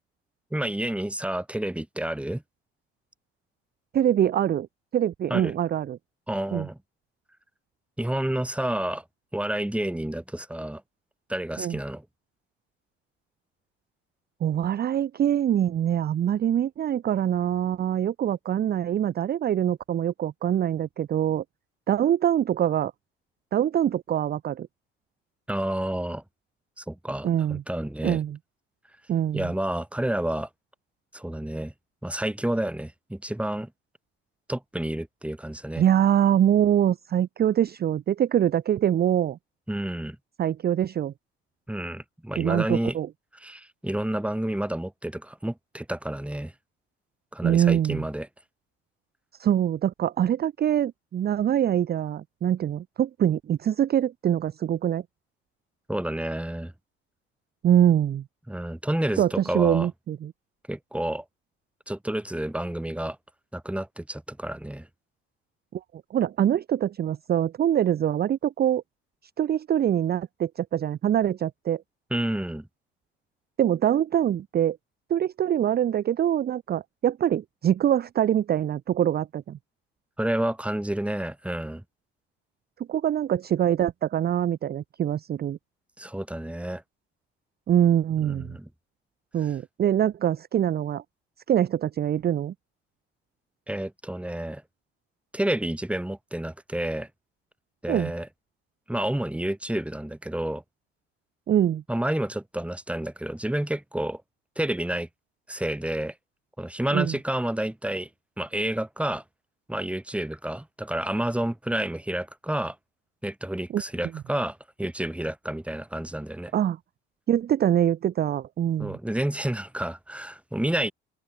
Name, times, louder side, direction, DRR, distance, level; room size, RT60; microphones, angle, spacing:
voice 1, 0.5-2.4 5.3-5.5 6.3-6.8 8.0-9.0 9.3-10.8 11.3-12.0 25.5-26.2 26.8-28.2 29.3-30.5 31.1-31.7 32.0-33.7 34.5-35.8 39.7-40.2 41.7-43.0 43.4-46.5 47.3-48.3 55.9-56.7 58.5-59.9 60.7-61.2 61.9-63.2 63.5-64.9 72.1-72.7 80.2-81.8 86.0-86.8 88.2-88.7 93.7-94.6 95.3-97.1 97.8-98.3 98.9-100.6 101.9-104.2 104.6-105.1 105.5-106.1 106.6-108.1 108.4-109.2 109.7-112.7 113.2-116.5 118.8-120.9, right 1 dB, 5° right, 1.6 m, -29 dB
voice 2, 3.9-4.7 4.9-6.0 6.5-6.7 11.6-11.8 14.4-21.4 21.9-22.9 23.5-24.7 27.2-27.6 28.0-28.4 29.1-29.5 35.8-39.4 40.4-41.1 42.4-43.1 47.4-48.0 49.4-55.0 57.6-58.2 59.2-60.3 65.7-65.8 66.1-68.8 69.4-71.8 73.6-74.8 75.1-79.6 82.9-85.6 87.7-88.6 89.3-91.0 91.5-92.5 97.9-98.1 101.5-101.8 106.9-107.2 113.7-113.8 116.5-116.8 117.3-119.0, right 10 dB, 30° right, 0.5 m, -24 dB
open air
hypercardioid pair, 60°, 30 cm